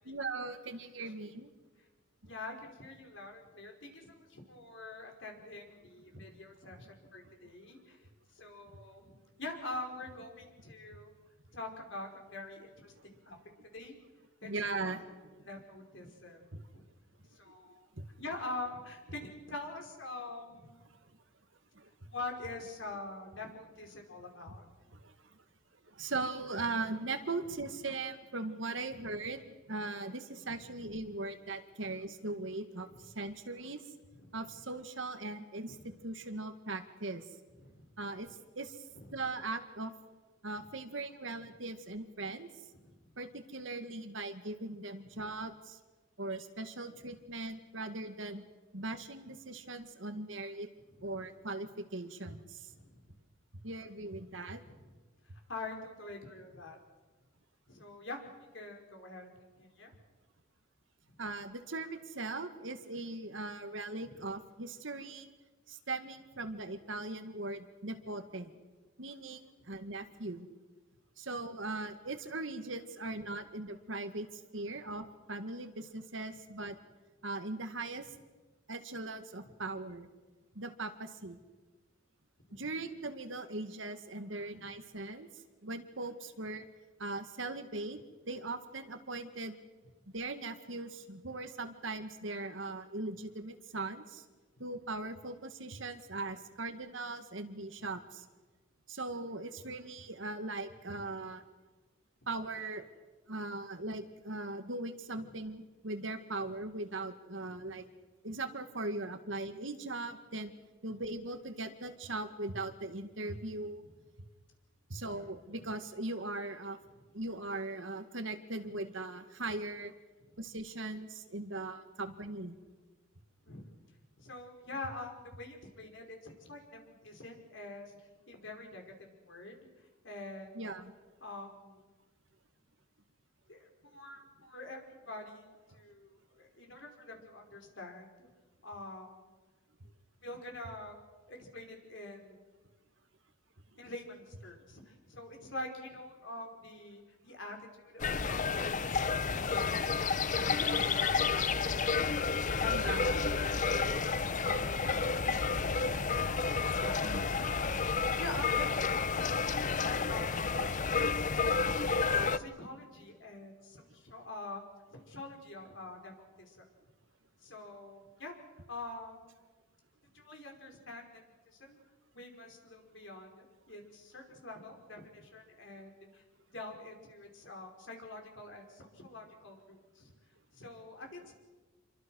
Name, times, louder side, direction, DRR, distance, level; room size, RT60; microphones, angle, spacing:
voice 1, 0.1-1.5 7.4-7.5 13.0-13.1 14.4-15.0 18.0-18.1 21.0-21.1 21.7-21.9 24.9-25.1 25.9-33.8 34.3-37.2 38.0-38.8 39.1-39.9 40.4-42.5 43.2-45.8 46.2-48.4 48.7-50.7 51.0-52.7 53.6-54.6 61.2-65.3 65.7-68.6 69.0-69.4 69.7-70.5 71.2-76.8 77.2-78.1 78.7-80.1 80.5-81.4 82.5-85.3 85.6-86.7 87.0-88.0 88.3-89.6 90.1-94.2 94.6-98.2 98.9-101.4 102.3-102.8 103.3-107.9 108.2-110.5 110.8-113.8 114.9-116.8 117.1-119.9 120.4-122.6 130.5-130.9 149.3-149.4 152.7-153.1 157.0-157.4 158.0-158.1 161.5-161.6, right 2 dB, 70° right, 8 dB, 1.9 m, -39 dB
voice 2, 2.3-8.0 8.3-11.1 11.5-13.4 13.7-14.0 14.4-15.0 15.4-16.4 16.7-16.8 17.3-17.9 18.2-20.8 22.1-24.7 27.4-27.5 28.9-29.1 30.5-30.6 32.9-33.1 34.2-34.4 35.7-35.9 37.6-37.9 38.9-39.2 51.0-51.2 52.7-52.9 54.6-54.9 55.5-56.8 57.7-58.2 58.5-59.3 59.6-59.9 64.1-64.2 82.5-82.7 84.5-84.7 105.1-105.3 106.4-106.5 107.5-107.6 114.9-115.3 120.3-120.4 123.4-123.8 124.2-130.6 131.2-131.9 133.5-138.3 138.6-139.3 140.2-141.0 141.3-142.4 143.8-148.7 149.3-149.8 150.3-151.8 152.5-154.1 154.4-156.0 156.4-157.9 158.2-161.7 162.1-164.6 164.9-166.6 167.4-168.3 168.7-169.3 170.1-171.8 172.1-176.2 176.5-180.1 180.5-181.4, left 2 dB, 65° left, 3 dB, 5.2 m, -45 dB
sound 1, 148.0-162.4, left 5 dB, 40° left, 0.7 m, -30 dB
28.0 x 23.5 x 6.4 m, 1.3 s
head